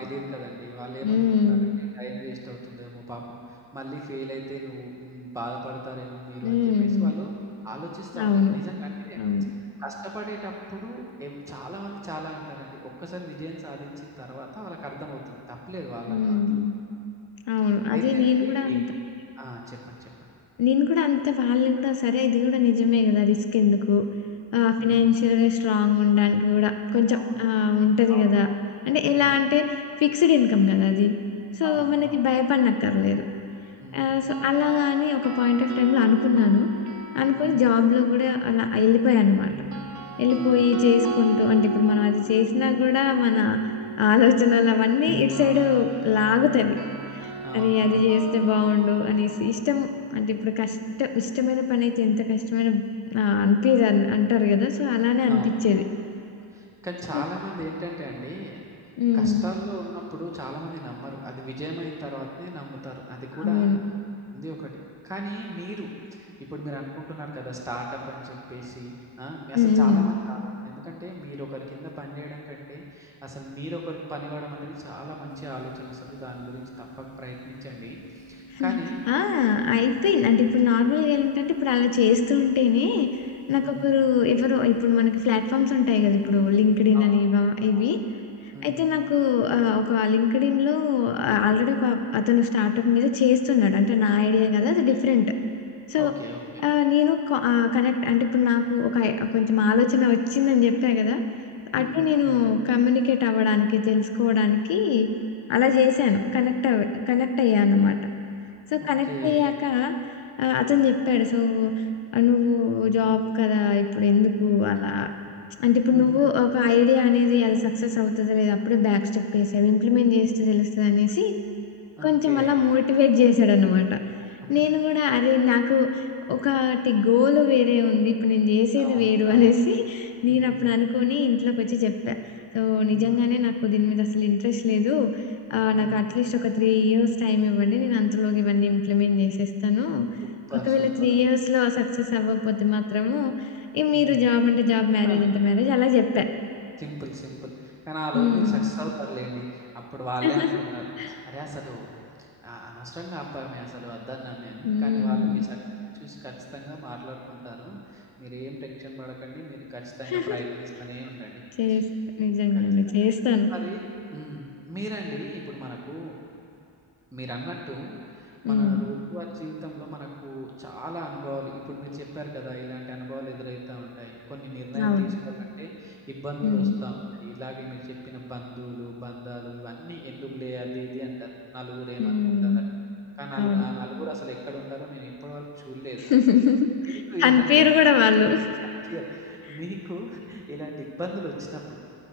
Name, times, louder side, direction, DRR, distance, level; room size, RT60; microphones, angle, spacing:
voice 1, 0.0-7.3 7.6-9.2 9.8-16.4 17.9-18.8 19.4-20.3 24.8-25.0 27.1-27.4 28.1-28.6 29.1-29.4 31.6-32.2 33.8-34.2 37.3-37.6 40.3-40.7 45.4-45.5 47.4-48.1 55.2-55.5 56.5-58.6 59.1-63.7 64.3-79.1 83.6-84.0 86.9-87.1 87.6-87.8 88.5-89.1 94.8-94.9 95.9-96.7 101.8-102.5 108.8-109.4 115.9-116.4 122.0-122.6 124.2-124.5 128.8-129.5 130.3-130.7 132.9-133.0 135.7-136.0 140.5-141.2 143.9-144.3 145.0-145.3 146.8-155.6 156.0-161.4 161.7-161.8 162.1-162.3 162.5-162.6 163.2-163.9 164.1-166.2 167.1-182.5 183.2-186.2 187.1-187.7 188.6-191.7, equal, 5° right, -1 dB, 1.1 m, -37 dB
voice 2, 1.0-1.8 6.4-7.1 8.1-8.6 9.2-9.5 16.1-16.7 17.5-18.8 20.6-24.1 24.5-28.5 28.9-29.6 30.0-31.1 31.6-33.2 33.9-36.7 37.1-39.5 40.2-43.6 44.0-46.8 47.5-50.7 51.0-52.8 53.1-55.8 57.1-57.2 59.0-59.4 63.4-63.8 69.5-70.1 78.6-78.8 79.1-83.1 83.5-88.0 88.6-95.3 95.9-96.1 96.6-101.2 101.7-105.1 105.5-108.0 108.7-109.9 110.4-111.7 112.1-115.1 115.6-121.3 122.0-124.0 124.5-126.0 126.3-132.1 132.5-135.1 135.5-140.1 140.7-143.3 143.7-146.3 148.1-148.7 150.2-150.5 151.0-151.1 154.6-155.5 160.1-160.4 161.6-161.9 162.2-163.5 168.4-168.8 174.7-175.1 176.4-176.7 182.0-182.6 183.4-183.6 186.1-188.4 189.5-189.6, left 7 dB, 80° left, 8 dB, 0.7 m, -21 dB
sound 1, 34.1-38.3 39.5-51.4, right 3 dB, 40° right, 0.7 m, -34 dB
sound 2, 75.3-86.8, equal, 30° left, 0.7 m, -49 dB
11.5 x 8.5 x 4.4 m, 2.7 s
wide cardioid pair, 145°, 46 cm